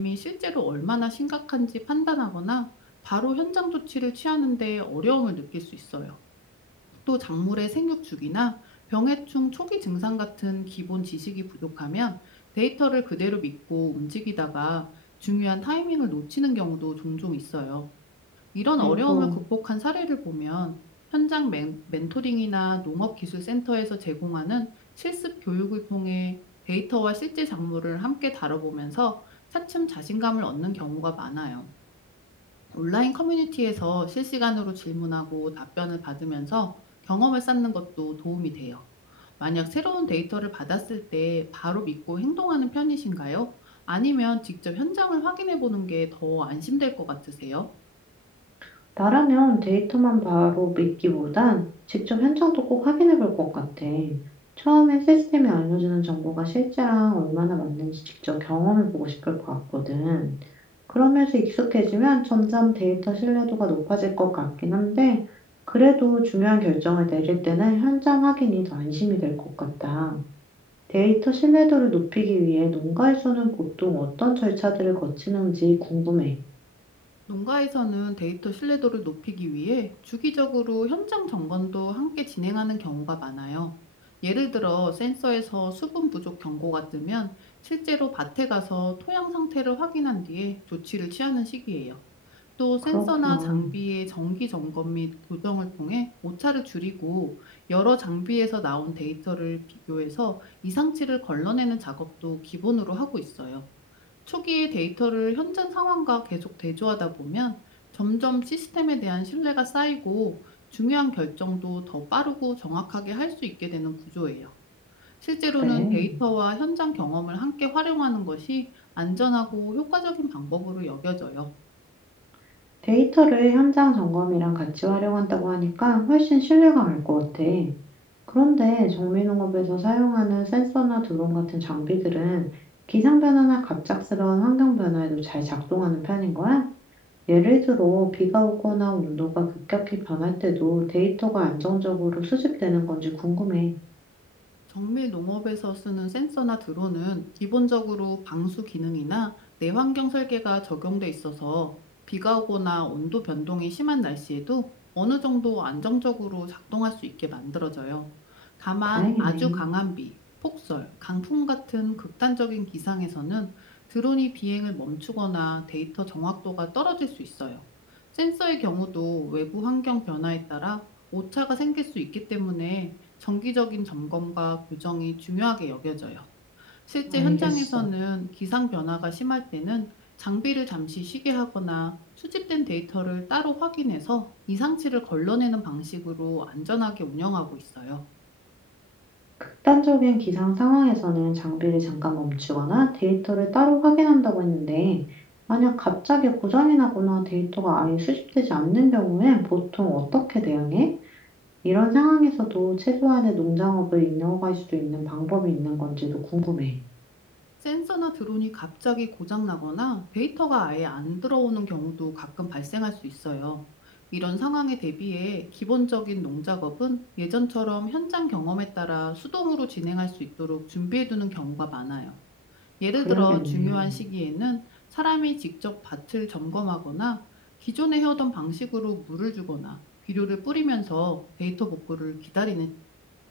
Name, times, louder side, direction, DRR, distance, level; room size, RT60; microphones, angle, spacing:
voice 1, 0.0-2.7 3.0-6.2 7.1-8.5 8.9-11.4 11.8-12.1 12.6-14.8 15.2-17.8 18.5-20.7 21.1-24.7 25.0-25.1 25.5-26.4 26.7-29.1 29.5-31.7 32.7-36.7 37.1-38.8 39.4-43.5 43.9-47.1 47.4-47.7 77.3-83.7 84.2-87.3 87.7-90.6 90.8-92.0 92.6-99.6 99.9-100.3 100.6-103.6 104.3-107.5 107.9-110.3 110.7-114.5 115.2-118.6 119.0-121.5 144.7-149.3 149.6-151.7 152.1-154.6 155.0-158.1 158.4-160.1 160.4-163.5 163.9-167.6 168.2-170.8 171.1-172.9 173.2-176.3 176.9-179.9 180.2-181.9 182.3-188.0 207.6-213.6 214.1-220.1 220.4-222.1 222.8-224.6 224.9-227.2 227.6-229.8 230.1-232.7, left 2 dB, 75° left, 6 dB, 2.3 m, -26 dB
voice 2, 18.8-19.4 48.6-48.7 49.0-54.2 54.6-60.3 60.9-65.2 65.7-69.3 69.6-70.2 70.9-73.5 73.8-76.3 92.9-93.7 115.6-116.1 122.8-127.7 128.3-132.5 132.9-136.6 137.3-143.7 158.9-159.6 177.1-177.7 189.4-195.0 195.5-200.9 201.6-206.8 223.0-223.9, equal, 5° right, 0 dB, 4.2 m, -21 dB
17.5 x 7.4 x 9.3 m, 0.41 s
head